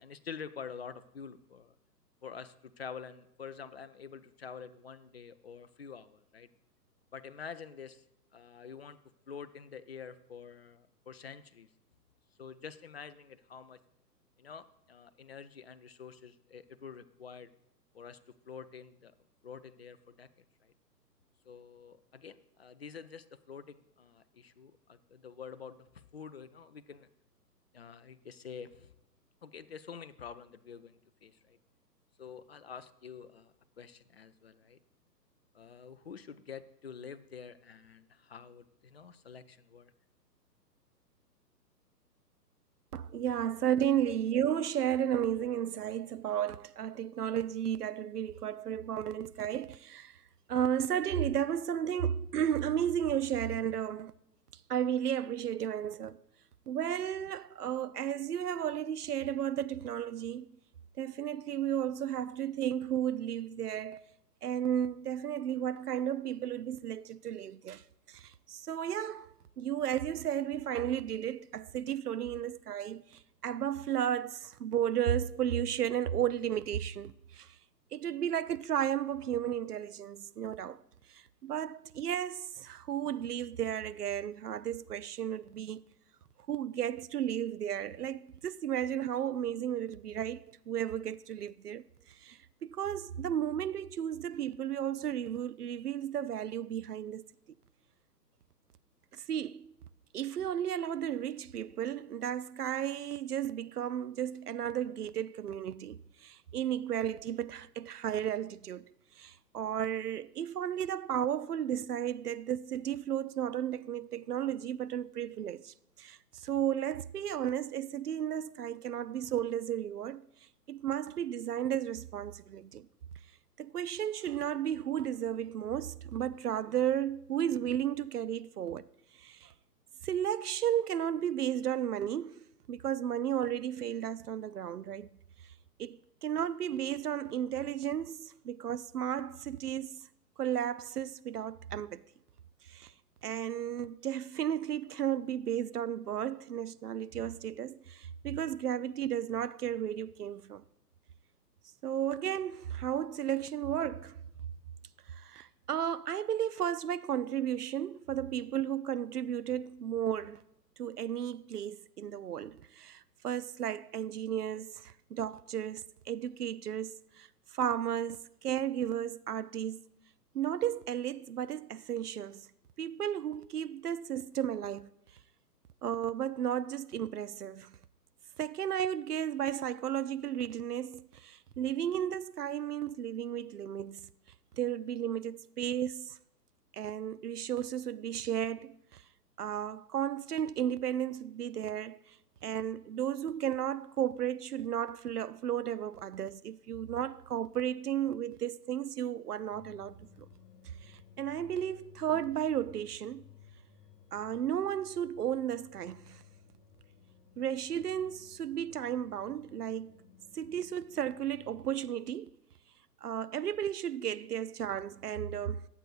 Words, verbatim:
and it still required a lot of fuel for for us to travel. And for example, I'm able to travel in one day or a few hours, right? But imagine this: uh, you want to float in the air for for centuries. So just imagining it, how much you know uh, energy and resources it, it will require for us to float in the float in the air for decades, right? So again, uh, these are just the floating uh, issue. Uh, the word about the food, you know, we can uh, you can say, okay, there's so many problems that we are going to face, right? So I'll ask you uh, a question as well, right? Uh, who should get to live there, and how would you know selection work? Yeah, certainly. You shared an amazing insights about uh, technology that would be required for a permanent sky. Uh, certainly, that was something amazing you shared, and um, I really appreciate your answer. Well, uh, as you have already shared about the technology, definitely we also have to think who would live there, and definitely what kind of people would be selected to live there. So yeah, you as you said, we finally did it. A city floating in the sky, above floods, borders, pollution, and old limitation. It would be like a triumph of human intelligence, no doubt. But yes, who would live there again? Uh, this question would be who gets to live there? Like, just imagine how amazing it would be, right? Whoever gets to live there. Because the moment we choose the people, we also reveal, reveals the value behind the city. See, if we only allow the rich people, the sky just become just another gated community, inequality, but at higher altitude. Or if only the powerful decide that the city floats not on techni- technology but on privilege. So let's be honest, a city in the sky cannot be sold as a reward. It must be designed as responsibility. The question should not be who deserve it most, but rather who is willing to carry it forward. Selection cannot be based on money because money already failed us on the ground, right? It cannot be based on intelligence because smart cities collapses without empathy. And definitely it cannot be based on birth, nationality or status because gravity does not care where you came from. So again, how would selection work? Uh, I believe first by contribution for the people who contributed more to any place in the world. First, like engineers, doctors, educators, farmers, caregivers, artists, not as elites but as essentials. People who keep the system alive, uh, but not just impressive. Second, I would guess by psychological readiness, living in the sky means living with limits. There would be limited space, and resources would be shared. Uh, constant independence would be there, and those who cannot cooperate should not flo- float above others. If you're not cooperating with these things, you are not allowed to float. And I believe third by rotation, uh, no one should own the sky. Residents should be time bound, like cities should circulate opportunity. Uh, everybody should get their chance, and um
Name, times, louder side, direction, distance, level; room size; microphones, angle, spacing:
voice 1, 0.0-1.7 2.2-6.5 7.1-8.0 8.3-9.0 9.3-11.7 12.4-13.8 14.4-17.5 17.9-18.2 18.5-19.1 19.4-20.3 20.6-20.7 21.4-27.1 27.7-28.9 29.4-31.6 32.2-34.8 35.5-39.9 44.1-44.2, left 6 dB, 40° left, 0.4 m, -47 dB
voice 2, 42.9-50.2 50.5-54.1 54.7-56.2 56.7-60.5 61.0-64.0 64.4-77.6 77.9-80.8 81.1-85.8 86.5-97.2 99.1-99.7 100.1-108.9 109.2-120.2 120.7-122.9 123.6-128.9 129.2-129.5 130.0-132.4 132.7-135.1 135.8-140.0 140.4-142.0 142.7-142.9 143.2-150.6 151.8-154.2 155.1-160.4 160.8-169.8 170.3-172.5 172.8-174.9 175.8-177.8 178.4-184.0 184.5-186.1 186.7-189.0 189.4-192.0 192.4-200.0 200.8-203.2 204.1-206.2 207.4-210.0 210.3-212.3 213.0-215.7, right 10 dB, 70° right, 0.5 m, -34 dB
sound 1, 199.5-211.6, left 8 dB, 25° left, 1.7 m, -58 dB
21.0 x 8.0 x 2.4 m
figure-of-eight pair, 130°, 50 cm